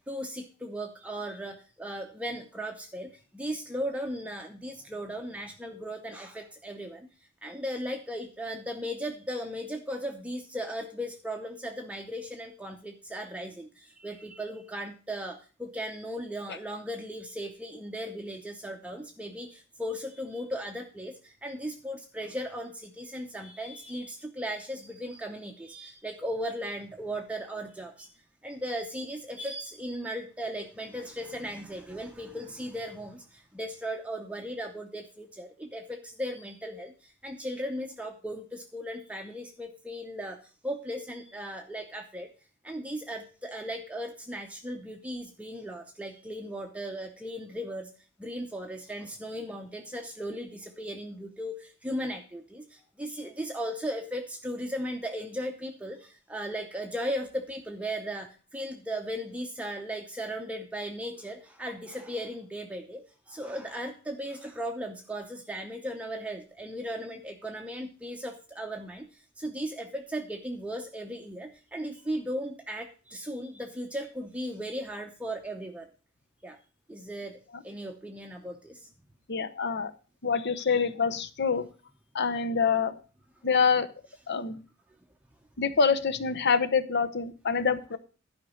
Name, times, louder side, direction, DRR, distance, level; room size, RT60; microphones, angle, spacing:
voice 1, 0.1-7.1 7.4-28.1 28.4-42.3 42.6-47.9 48.2-75.9 76.4-76.6 76.9-78.9, equal, 5° right, 3 dB, 0.7 m, -37 dB
voice 2, 79.3-79.9 80.2-81.7 82.1-82.9 83.4-83.9 84.3-84.6 85.6-88.0, left 5 dB, 55° left, 12 dB, 0.8 m, -26 dB
11.5 x 5.2 x 6.3 m, 0.37 s
head